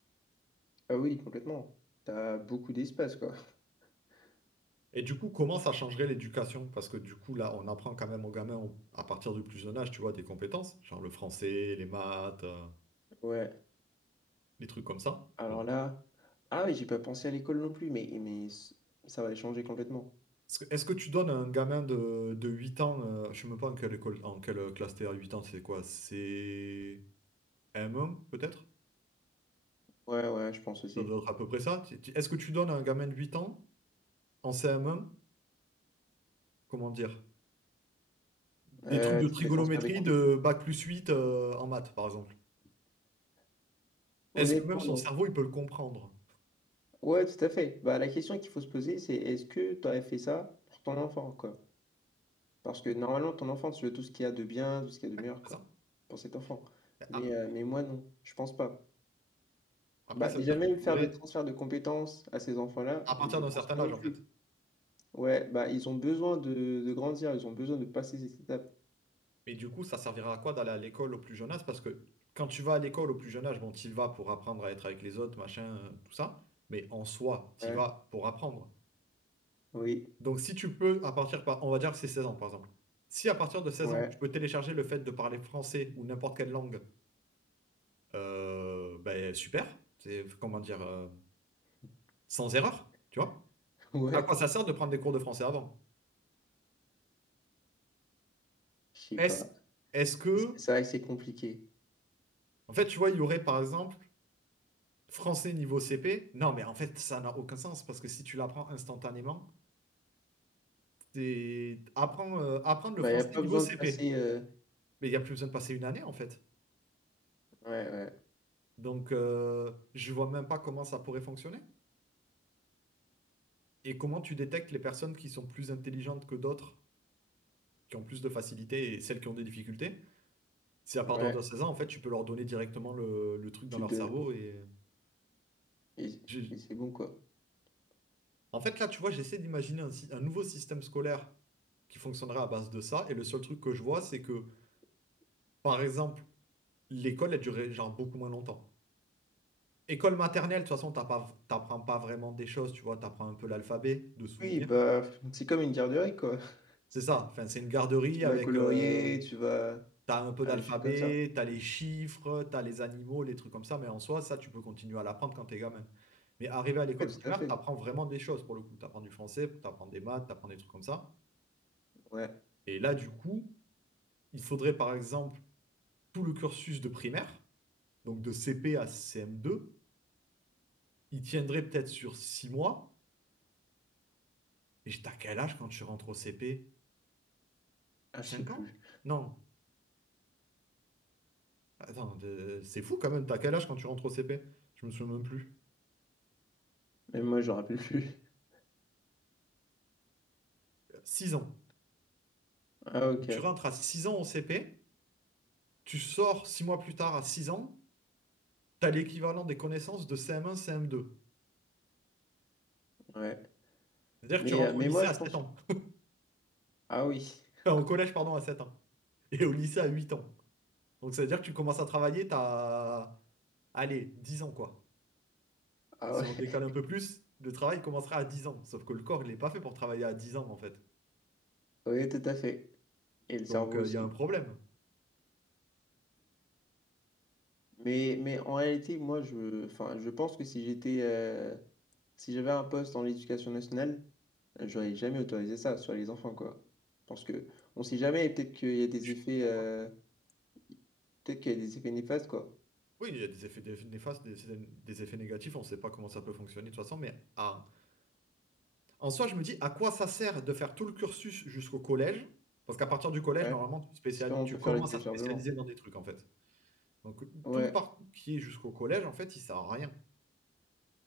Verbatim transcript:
Ah oui, complètement. Tu as beaucoup d'espace, quoi. Et du coup, comment ça changerait l'éducation? Parce que du coup, là, on apprend quand même aux gamins, au à partir du plus jeune âge, tu vois, des compétences, genre le français, les maths, heu, Ouais. les trucs comme ça, ou Alors pas? là ah oui, j'ai pas pensé à l'école non plus, mais mais ç ça va changer complètement. Est-ce que est-ce que tu donnes à un gamin de de huit ans, heu, je sais même pas en quelle école en quelle, heu, classe tu es à huit ans, c'est quoi? C'est M un peut-être? Ouais, ouais, je pense Ça aussi. doit être à peu près ça? Tu tu est-ce que tu donnes à un gamin de huit ans, en C M un, comment dire? Des trucs Heu, de Tu fais transfert des trigonométrie cours? de bac plus huit, heu, en maths, par exemple? Est-ce que même Honnêtement, son non. cerveau, il peut le comprendre? Ouais, tout à fait. Bah, la question qu'il faut se poser, c'est est-ce que tu aurais fait ça pour ton enfant, quoi? Parce que normalement, ton enfant, tu veux tout ce qu'il y a de bien, tout ce qu'il y a de meilleur, C'est quoi, ça. pour cet enfant. Et Mais, ap heu, mais moi, non, je pense pas. après Bah, ça veut déjà dire qu'il même faire des faudrait transferts de compétences à ces enfants-là, à je partir d'un pense certain pas âge, non en fait. plus. Ouais, bah, ils ont besoin de de grandir, ils ont besoin de passer cette étape. Mais du coup, ça servira à quoi d'aller à l'école au plus jeune âge? Parce que quand tu vas à l'école au plus jeune âge, bon, tu y vas pour apprendre à être avec les autres, machin, heu, tout ça, mais en soi, tu y Ouais, vas pour apprendre. oui, Donc si tu peux, à partir par on va dire que c'est seize ans, par exemple. Si à partir de seize ans, tu ouais, peux télécharger le fait de parler français ou n'importe quelle langue, heu, beh, super. C'est comment dire? Heu, sans erreur, tu vois? À quoi ouais, ça sert de prendre des cours de français avant? je sais Est-ce pas. est-ce C'est que c'est vrai que c'est compliqué. en fait, tu vois, il y aurait, par exemple, français niveau C P? Non, mais en fait, ça n'a aucun sens parce que si tu l'apprends instantanément, c'est apprends, heu, apprendre le Bah, il y a français pas niveau besoin de C P. passer, heu Mais il y a plus besoin de passer une année, en fait. ouais, ouais. Donc heu, je vois même pas comment ça pourrait fonctionner et comment tu détectes les personnes qui sont plus intelligentes que d'autres, qui ont plus de facilité et celles qui ont des difficultés? Si à partir de Ouais, seize ans, en fait, tu peux leur donner directement le le truc dans tu leur donnes cerveau et et et j'ai c'est bon, quoi. en fait, là, tu vois, j'essaie d'imaginer un sy un nouveau système scolaire qui fonctionnerait à base de ça et le seul truc que je vois, c'est que, par exemple, l'école, elle durerait genre beaucoup moins longtemps. École maternelle, de toute façon, tu as pas v tu apprends pas vraiment des choses, tu vois? Tu apprends un peu l'alphabet de Oui, souvenir. bah, c'est comme une garderie, quoi. C'est ça, enfin, c'est une garderie Tu vas avec, heu, colorier, tu vas tu as un peu ah, des trucs comme ça. d'alphabet, tu as les chiffres, tu as les animaux, les trucs comme ça, mais en soi, ça, tu peux continuer à l'apprendre quand tu es gamin. Mais arrivé à Ouais, l'école tout à primaire, tu fait. apprends vraiment des choses pour le coup. Tu apprends du français, tu apprends des maths, tu apprends des trucs comme ça Ouais, et là, du coup, il faudrait, par exemple, tout le cursus de primaire, donc de C P à C M deux, il tiendrait peut-être sur six mois et j tu quel âge quand tu rentres au C P? ah, je sais Cinq ans? plus. Non, attends, de c'est fou quand même, tu quel âge quand tu rentres au C P? Je me souviens même plus. Même moi, je me rappelle plus. Heu, six ans. Ah Tu OK. rentres à six ans au C P, tu sors six mois plus tard à six ans, tu as l'équivalent des connaissances de C M un, C M deux. Ouais. C'est-à-dire que tu Mais, heu, rentres au mais moi, lycée je à sept pense ans. ah oui. Enfin, au collège, pardon, à sept ans et au lycée à huit ans. Donc ça veut dire que tu commences à travailler, tu as, allez, dix ans, quoi. Ah Si on décale un ouais. peu plus, le travail commencerait à dix ans. Sauf que le corps, il est pas fait pour travailler à dix ans, en fait. Oui, tout à fait et le Donc cerveau heu, il y a un aussi. problème. Mais mais en réalité, moi, je enfin, je pense que si j'étais, heu, si j'avais un poste dans l'éducation nationale, heu, j'aurais jamais autorisé ça sur les enfants, quoi. Parce qu'on sait jamais, peut-être qu'il y a des Je suis effets, d'accord. heu, peut-être qu'il y a des effets néfastes, quoi. Oui, il y a des effets déf néfastes, des des effets négatifs, on ne sait pas comment ça peut fonctionner de toute façon, mais à en soi, je me dis: «À quoi ça sert de faire tout le cursus jusqu'au collège?» Parce qu'à partir du collège, Ouais, normalement, tu te parce spéciali qu'on tu peut faire le commences à te spécialiser téléchargement. dans des trucs, en fait. Donc tout le Ouais. parcours qui est jusqu'au collège, en fait, il sert à rien.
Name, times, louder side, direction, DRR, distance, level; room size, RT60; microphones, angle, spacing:
voice 1, 0.9-1.7 2.1-3.5 13.2-13.5 15.4-15.9 16.5-18.7 19.1-20.0 30.1-31.1 38.8-39.5 39.7-39.9 44.3-45.0 47.0-50.5 50.8-51.5 52.6-55.4 56.1-56.6 57.1-58.0 58.4-58.7 60.1-63.3 63.8-64.1 65.1-68.6 77.6-77.8 79.7-80.0 83.8-84.1 93.9-94.2 98.9-99.4 100.7-101.6 113.0-114.4 117.6-118.1 131.1-131.3 133.7-134.1 136.0-136.2 136.5-137.1 154.4-156.6 158.2-159.8 160.5-161.1 167.0-167.5 172.1-172.3 188.1-188.7 197.1-198.1 202.9-203.4 213.1-213.4 214.4-215.1 216.9-217.4 226.0-226.4 231.9-232.6 233.3-233.9 237.8-241.6 242.2-244.0 244.6-246.5 247.1-247.4 247.8-249.9 251.3-252.5 263.4-263.5 264.3-265.4 267.4-267.7, left 1 dB, 25° left, 5 dB, 1.0 m, -34 dB
voice 2, 4.9-12.7 14.6-15.2 15.5-15.6 20.5-27.0 27.7-28.6 31.0-33.5 34.4-35.1 36.7-37.2 38.9-42.3 44.4-46.1 55.4-55.6 57.1-57.2 60.1-60.5 60.8-61.1 63.1-64.0 69.5-72.0 72.4-76.3 76.7-78.7 80.2-82.6 83.1-86.8 88.1-89.7 90.0-91.2 92.3-92.8 93.1-93.3 94.1-95.7 99.2-99.4 99.9-100.5 102.7-103.9 105.1-109.4 111.1-113.9 115.0-116.3 118.8-121.6 123.8-126.7 127.9-129.9 130.9-134.7 136.3-136.5 138.5-141.3 141.9-144.4 145.6-146.2 146.9-148.6 149.9-154.7 156.9-159.1 160.1-165.9 166.4-171.0 172.7-173.4 174.3-175.3 176.1-177.4 178.0-179.6 181.1-182.8 184.9-186.6 188.3-188.6 189.0-189.3 191.9-194.4 194.8-195.4 201.1-201.5 203.3-204.7 205.9-207.7 208.8-211.1 214.2-215.4 217.6-218.7 219.3-220.2 221.0-223.1 223.7-224.7 226.2-230.7 233.5-234.6 249.0-249.1 253.0-257.6 259.0-262.3 262.7-266.1 267.0-267.8 268.2-269.9, right 2 dB, 45° right, 8 dB, 1.1 m, -35 dB
15.0 x 9.9 x 2.7 m, 0.38 s
head